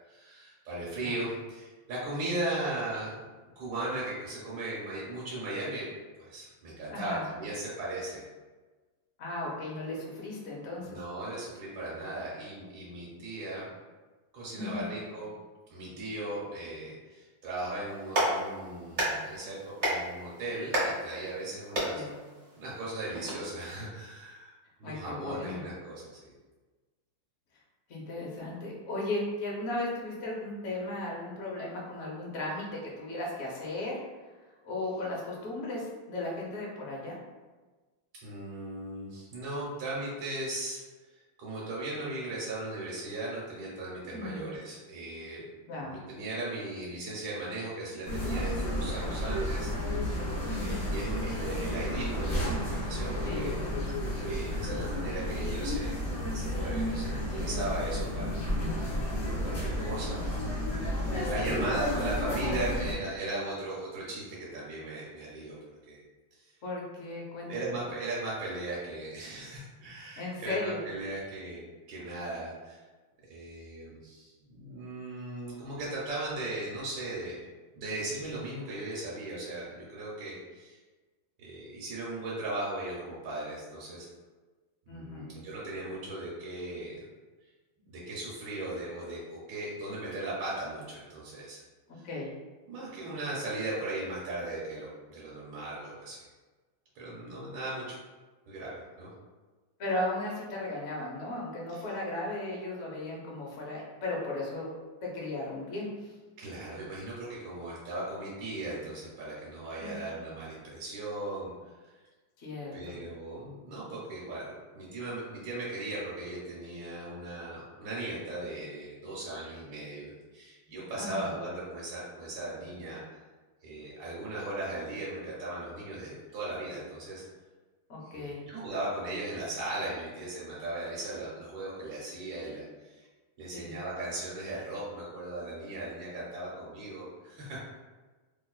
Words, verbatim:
para el frío. La comida cubana que se come en Mia mucho en Miami, pues, me encantaba, Ajá. también se parece. Ah, okey, no le sufriste entonces. No le sufrí para nada. Y y mi tía cocinaba Ujú. rico, mi tío, eh, trabajaba en un en un en esa época en un hotel y traía a veces unas unas cosas deliciosas, unos Ay, qué jamones y bueno. unas cosas así. Qué interesante. Oye, ¿y alguna vez tuviste algún tema, algún problema con algún trámite que tuvieras que hacer, o con las costumbres de la gente de por allá? Mm, no, trámites, como todavía no había ingresado a la universidad, no tenía trámites Ujú. mayores. Eh, lo Ya. que tenía era mi licencia de manejo, que sí la tenía desde unos años antes, eh, y el el el ID, pues, la identificación, Sí. porque, eh, esa es la manera que ellos se se mueven, o sea, utilizaba eso para cualquier cosa. Las llamadas con la familia era eran otro otro chiste que también me me dio, porque ¿Por qué? eran más Cuéntame. pe eran más peleas que ¿En eran más serio? peleas que que nada. Eh, mm, como que trataban de, no sé, de de decirme lo mismo que yo ya sabía, o sea, yo creo que, eh, hicieron un buen trabajo ellos como padres, entonces, mm, Ujú. yo no tenía mucho de qué de qué sufrir o de o de o qué dónde meter la pata mucho, entonces, Okey. más que una salida por ahí más tarde que lo de lo normal o algo así, pero no, nada mucho, muy grave, ¿no? Pero aún así te regañaban, ¿no? Aunque no fuera grave, ellos lo veían como fuera pero por eso te criaron bien. Claro, me imagino porque como estaba con mi tía, entonces para que no vaya a dar Ujú. una mala impresión, Cierto. pero no, porque igual, mi tía mi tía me quería porque ella tenía una una nieta de dos años y medio. Yo pasaba Ajá. jugando con esa con esa niña, eh, algunas horas al día, me encantaban los niños desde toda la vida, entonces, eh, Okey. yo jugaba con ellos en la sala y mi tía se mataba de risa de los los juegos que le hacía y le le Sí. enseñaba canciones de rock, me acuerdo de la niña, la niña cantaba conmigo.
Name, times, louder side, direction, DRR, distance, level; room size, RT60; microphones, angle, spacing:
voice 1, 0.1-3.2 3.5-8.2 10.8-13.7 14.3-15.3 15.7-22.0 22.5-24.5 24.8-26.3 38.2-40.8 41.1-45.4 45.8-50.2 50.6-53.5 54.2-58.4 58.8-58.9 59.2-60.6 61.0-66.0 66.4-66.5 67.5-71.6 71.9-72.8 73.3-77.4 77.7-80.8 81.4-84.1 84.9-87.0 87.8-91.6 92.7-96.3 96.9-98.0 98.5-99.1 101.7-101.8 106.4-111.5 112.7-123.2 123.6-127.2 128.0-133.0 133.4-137.6, right 2 dB, 70° right, -7 dB, 1.5 m, -37 dB
voice 2, 6.9-7.2 9.2-11.0 14.5-14.9 21.9-22.1 24.8-25.6 27.9-34.0 34.6-37.2 44.1-44.5 45.7-45.9 50.5-50.8 53.2-53.4 61.2-61.7 66.6-67.7 70.2-70.8 84.9-85.3 91.9-92.3 99.8-104.7 105.0-106.1 109.8-110.3 112.4-113.0 120.9-121.3 127.9-128.4 133.5-133.8, left 2 dB, 85° left, -4 dB, 0.6 m, -36 dB
Clapping, 17.8-23.3, equal, 50° right, 0.5 m, -33 dB
sound 1, 48.0-62.9, left 1 dB, 35° left, 0.9 m, -32 dB
3.4 x 3.1 x 2.2 m, 1.3 s
omnidirectional pair, 2.3 m